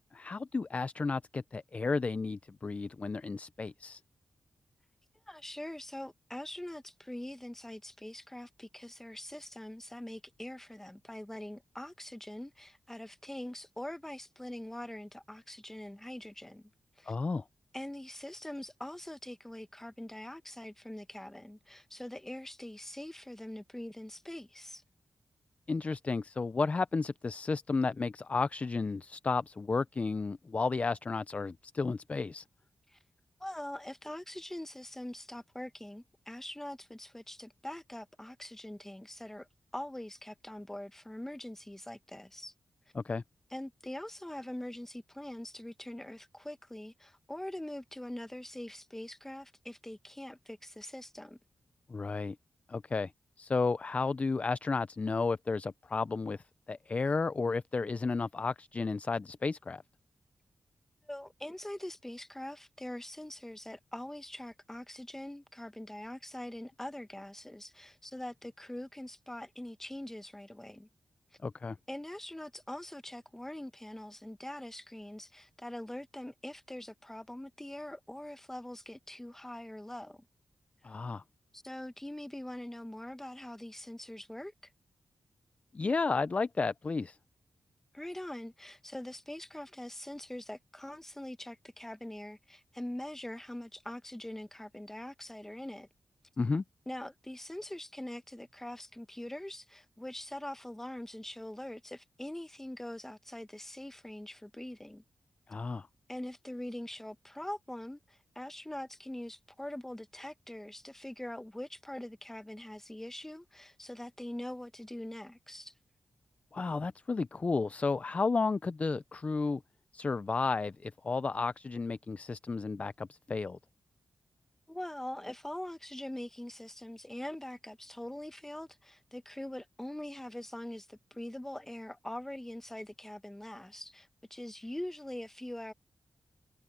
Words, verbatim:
How do astronauts get the air they need to breathe when they're in space? Yeah, sure. So astronauts breathe inside spacecraft because there are systems that make air for them by letting oxygen out of tanks or by splitting water into oxygen and hydrogen. Oh, And these systems also take away carbon dioxide from the cabin, so the air stays safe for them to breathe in space. interesting. So, what happens if the system that makes oxygen stops working while the astronauts are still in space? Well, if the oxygen systems stop working, astronauts would switch to backup oxygen tanks that are always kept on board for emergencies like this. Okay. And they also have emergency plans to return to Earth quickly or to move to another safe spacecraft if they can't fix the system. Right. Okay. So, how do astronauts know if there's a problem with the air or if there isn't enough oxygen inside the spacecraft? So, inside the spacecraft, there are sensors that always track oxygen, carbon dioxide, and other gases so that the crew can spot any changes right away. Okay. And astronauts also check warning panels and data screens that alert them if there's a problem with the air or if levels get too high or low. Ah, So, do you maybe want to know more about how these sensors work? yeah, I'd like that, please. Right on. So, the spacecraft has sensors that constantly check the cabin air and measure how much oxygen and carbon dioxide are in it. Hmm. Now, these sensors connect to the craft's computers, which set off alarms and show alerts if anything goes outside the safe range for breathing. Ah, And if the readings show a problem, astronauts can use portable detectors to figure out which part of the cabin has the issue so that they know what to do next. wow, that's really cool. So, how long could the crew survive if all the oxygen making systems and backups failed? Well, if all oxygen making systems and backups totally failed, the crew would only have as long as the breathable air already inside the cabin lasts, which is usually a few hours.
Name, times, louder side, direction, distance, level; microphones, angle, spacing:
voice 1, 0.1-4.0 17.1-17.4 25.7-32.4 42.9-43.2 51.9-52.4 52.7-53.1 53.4-59.8 71.4-71.8 80.8-81.2 85.7-87.2 96.4-96.6 105.5-105.9 116.5-119.6 119.9-123.6, left 4 dB, 30° left, 0.3 m, -32 dB
voice 2, 5.3-16.7 17.0-17.2 17.7-24.8 32.9-33.0 33.4-39.5 39.7-42.5 43.5-51.4 61.1-70.9 71.9-80.2 81.5-84.5 87.9-95.9 96.9-105.0 106.1-115.7 124.7-135.7, left 1 dB, 10° left, 1.1 m, -43 dB
wide cardioid pair, 110°, 5 cm